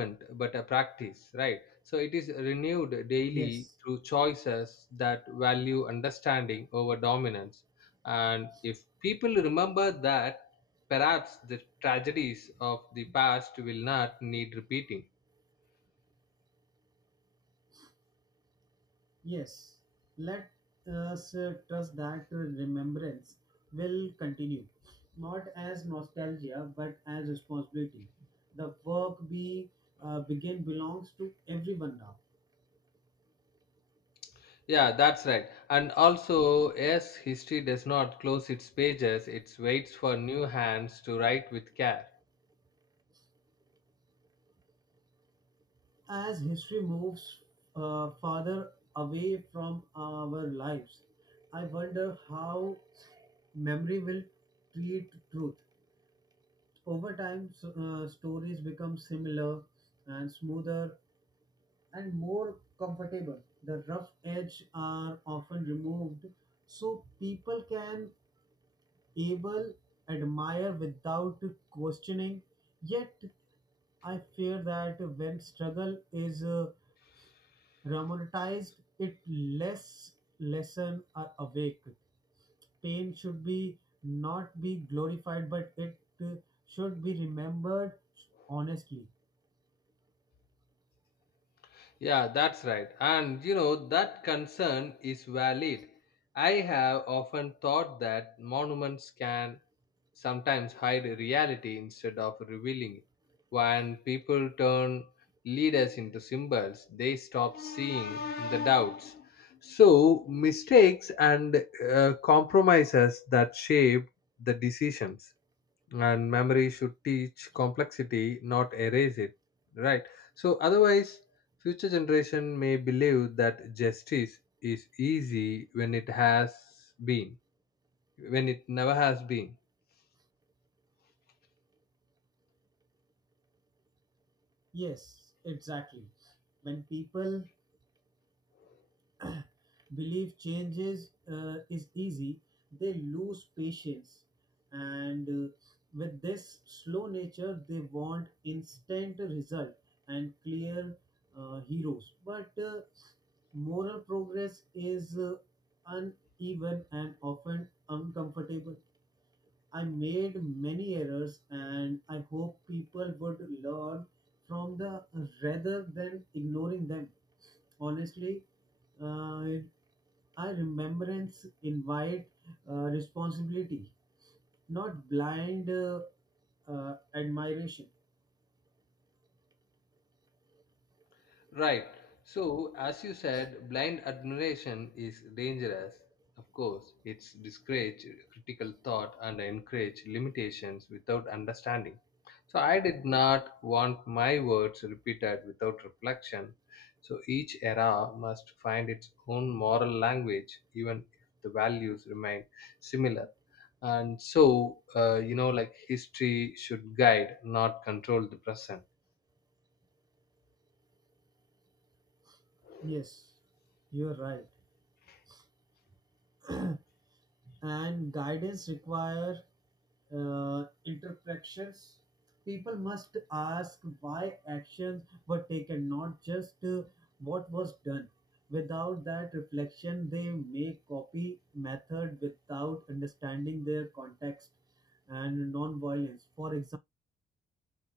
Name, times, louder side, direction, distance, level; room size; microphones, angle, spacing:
voice 1, 0.0-1.7 1.9-7.5 8.0-8.8 9.0-10.4 10.9-15.0 34.7-42.1 91.8-95.9 96.3-99.6 100.2-103.0 103.5-105.1 105.4-109.3 109.6-114.0 114.5-115.2 115.9-119.3 119.7-121.2 121.6-124.4 124.6-126.6 127.0-127.3 128.2-129.5 181.5-186.0 186.6-188.2 188.6-192.0 192.5-199.0 199.3-201.0 201.4-203.3 203.8-208.8 212.7-212.9, left 7 dB, 55° left, 0.7 m, -29 dB
voice 2, 3.3-3.7 13.0-13.1 17.7-17.9 19.2-19.7 20.2-20.5 20.9-23.2 23.7-28.1 28.5-29.7 30.0-32.2 46.1-47.4 47.7-51.0 51.3-53.3 53.5-54.3 54.7-55.5 56.9-59.7 60.1-61.0 61.9-66.3 66.7-68.1 69.2-69.8 70.1-72.4 72.8-73.3 74.0-76.7 77.2-77.3 77.8-78.7 79.0-80.1 80.4-81.8 82.8-83.8 84.0-86.4 86.7-88.0 88.5-89.1 134.7-136.3 136.6-137.5 139.2-139.5 139.9-142.4 142.8-144.2 144.7-145.5 145.9-149.7 150.1-151.0 151.3-153.1 153.5-155.4 155.9-156.1 156.4-158.8 159.7-164.1 164.5-167.1 167.4-168.4 169.0-169.7 170.4-173.9 174.7-176.1 176.7-177.9 212.3-212.4 212.8-213.3 213.9-214.5 215.3-215.4 216.4-216.8 217.6-219.4 220.1-221.9 222.5-226.9 227.2-228.1 228.5-234.5 235.1-236.8, right 2 dB, 20° right, 0.7 m, -37 dB
4.2 x 2.3 x 2.9 m
cardioid pair, 90°, 20 cm